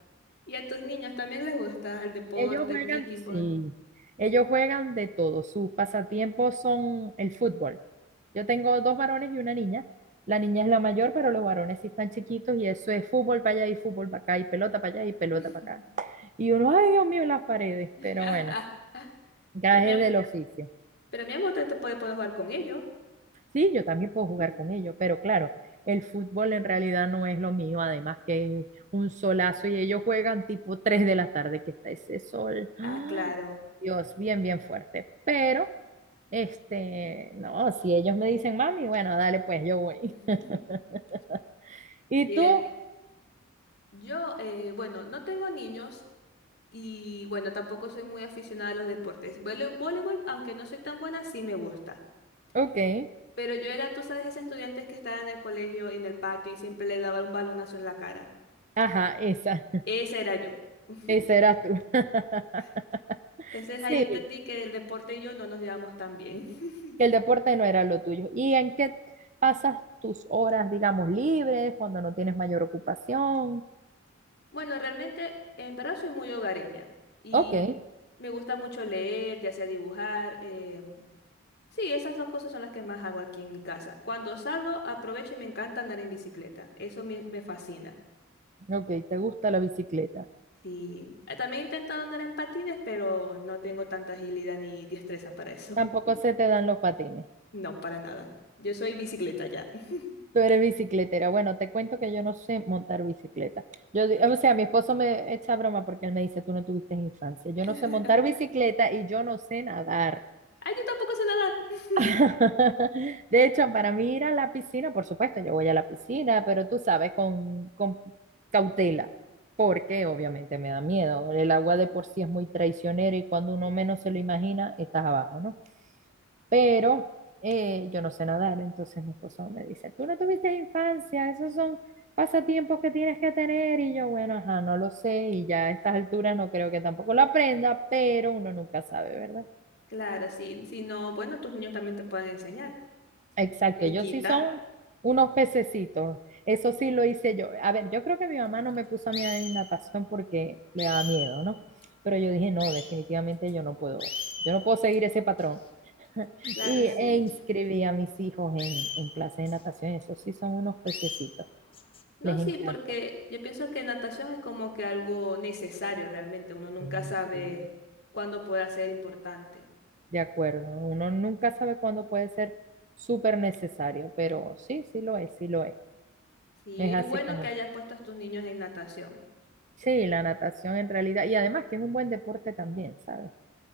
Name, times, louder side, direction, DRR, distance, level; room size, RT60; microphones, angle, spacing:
voice 1, 0.5-3.5 15.3-15.7 18.0-18.7 18.9-19.1 19.7-20.0 21.1-22.8 24.4-24.5 32.8-33.6 40.0-40.6 42.3-42.5 43.9-46.0 46.7-52.0 53.4-58.3 59.9-60.5 60.9-61.2 63.5-67.0 74.5-76.8 77.2-77.7 78.2-81.1 81.7-87.9 90.6-95.8 96.0-96.1 97.5-98.3 98.6-100.2 107.6-108.1 110.6-112.0 123.6-123.8 139.9-142.7 143.8-144.4 156.5-157.2 162.2-167.6 168.1-169.7 176.6-179.2, left 2 dB, 50° left, 3 dB, 3.3 m, -34 dB
voice 2, 2.4-3.7 4.2-7.8 8.3-9.8 10.3-18.5 19.5-20.7 23.5-25.5 25.9-28.7 28.9-33.3 33.8-35.7 36.3-42.7 52.5-53.1 58.8-59.8 61.1-62.6 63.1-63.6 63.9-64.2 67.0-69.0 69.4-73.6 77.3-77.8 88.7-90.3 95.8-97.2 100.3-103.5 103.9-110.2 112.0-118.0 118.5-119.1 119.6-125.5 126.5-127.1 127.4-131.8 132.2-139.4 143.4-144.6 145.0-146.2 146.5-151.6 152.0-154.1 154.4-155.6 156.2-161.5 162.2-162.7 166.8-167.1 170.1-172.5 173.1-175.7 176.8-177.4 179.8-183.3, right 3 dB, 35° right, 14 dB, 0.6 m, -27 dB
sound 1, 149.1-149.6 150.8-151.3 151.8-151.9 152.6-152.8 153.5-153.6 154.0-154.5 154.9-155.0 155.4-155.5 156.4-156.8 157.3-157.4 158.6-159.0 159.5-159.6 160.9-161.3 161.7-162.0, left 6 dB, 25° left, 1.4 m, -34 dB
20.0 x 14.5 x 9.0 m, 1.0 s
head